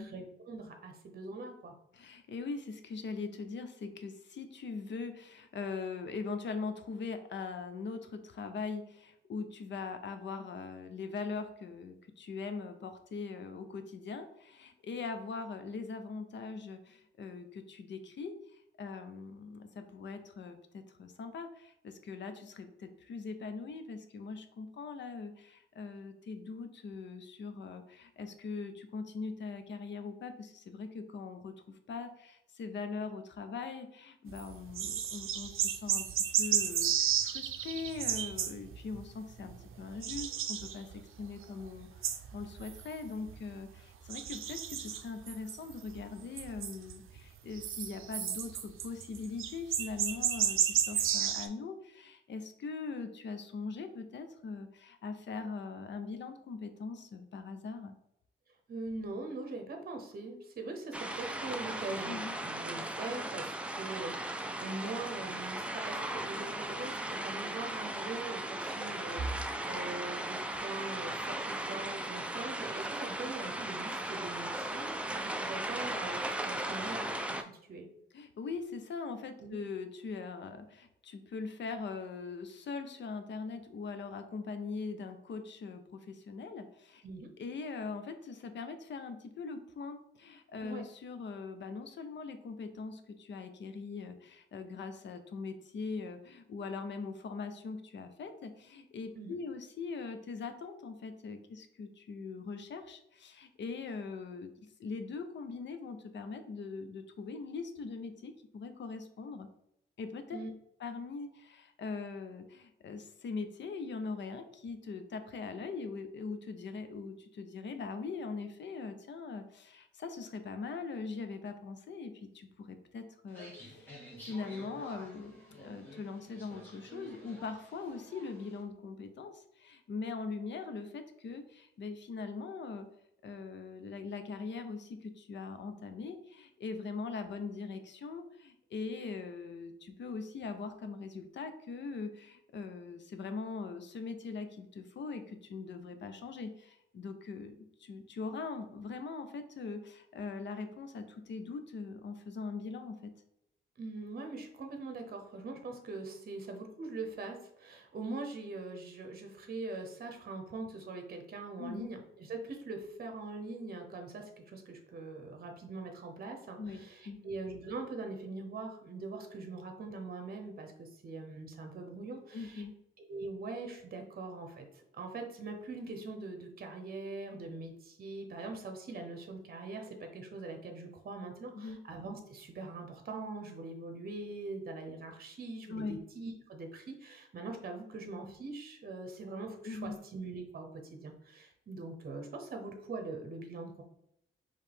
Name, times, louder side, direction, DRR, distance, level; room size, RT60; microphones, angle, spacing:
voice 1, 0.0-1.7 58.7-77.9 79.4-79.6 87.0-87.3 90.6-90.8 99.2-99.4 110.3-110.5 153.8-172.7 173.1-193.8, right 3 dB, 50° right, 5 dB, 0.9 m, -42 dB
voice 2, 1.9-57.9 62.1-62.4 78.1-87.0 87.4-104.5 104.8-109.5 110.0-110.4 110.8-132.9 133.2-153.1 161.6-161.9 166.6-167.3 172.3-172.7 181.5-181.8 185.7-186.0 189.6-190.0, left 4 dB, 60° left, 8 dB, 0.6 m, -41 dB
sound 1, 34.3-39.0 39.4-41.3 41.6-43.5 44.1-46.0 46.4-47.2 47.6-51.5, right 9 dB, 85° right, 0.5 m, -32 dB
sound 2, 60.9-77.4, right 1 dB, 5° right, 0.3 m, -37 dB
sound 3, 123.3-128.6, equal, 10° left, 1.6 m, -51 dB
4.6 x 3.2 x 3.5 m, 0.76 s
wide cardioid pair, 130°, 21 cm